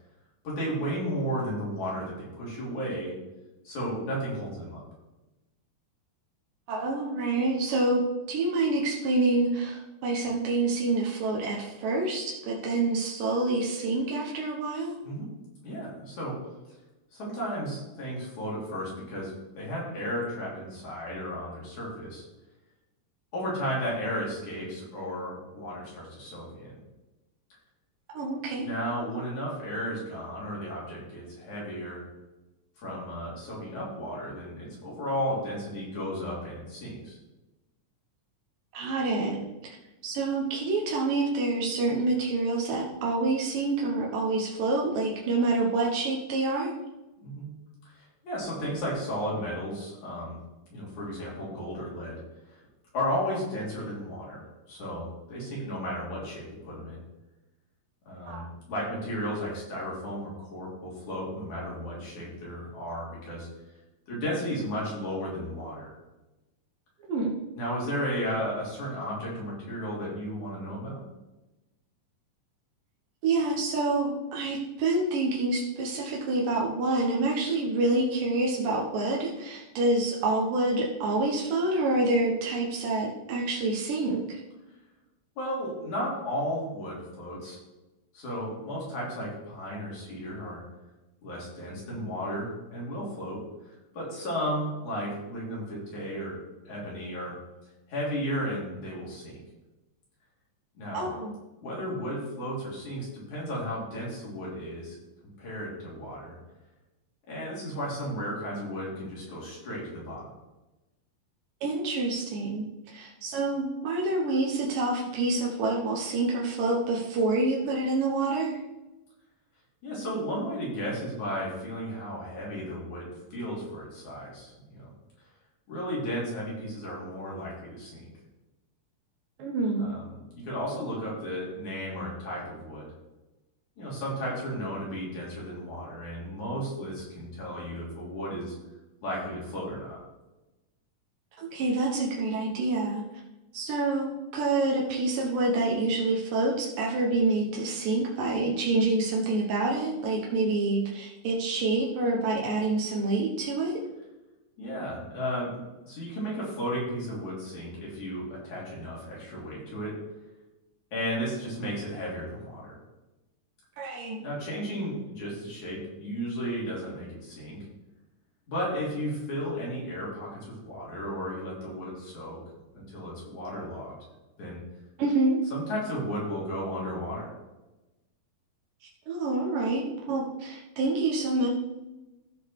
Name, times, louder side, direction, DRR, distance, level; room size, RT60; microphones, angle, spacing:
voice 1, 0.4-3.1 3.6-4.8 15.0-15.3 15.6-16.4 17.1-22.2 23.3-26.8 28.6-32.0 32.8-37.2 47.2-47.5 47.9-50.4 50.7-52.2 52.5-52.6 52.9-57.0 58.1-63.5 64.1-65.9 67.6-71.0 85.4-87.6 88.1-90.6 91.2-93.4 93.9-96.4 96.6-97.3 97.9-99.4 100.7-101.1 101.6-104.9 105.4-106.3 107.3-110.3 119.8-124.9 125.7-128.1 129.8-132.9 133.8-138.5 139.0-140.0 154.6-160.0 160.9-162.8 164.2-167.7 168.5-172.4 172.7-174.0 174.4-174.6 175.5-177.3, equal, 65° left, -5 dB, 4.9 m, -34 dB
voice 2, 6.7-8.0 8.3-15.0 28.1-28.7 38.7-39.8 40.0-46.7 58.3-58.5 67.0-67.3 73.2-84.4 100.9-101.3 111.6-118.6 129.4-129.9 141.4-143.0 143.5-153.8 163.8-164.2 175.0-175.4 179.1-181.5, right 2 dB, 90° right, -2 dB, 2.9 m, -27 dB
14.5 x 5.2 x 4.7 m, 1.0 s
omnidirectional pair, 3.7 m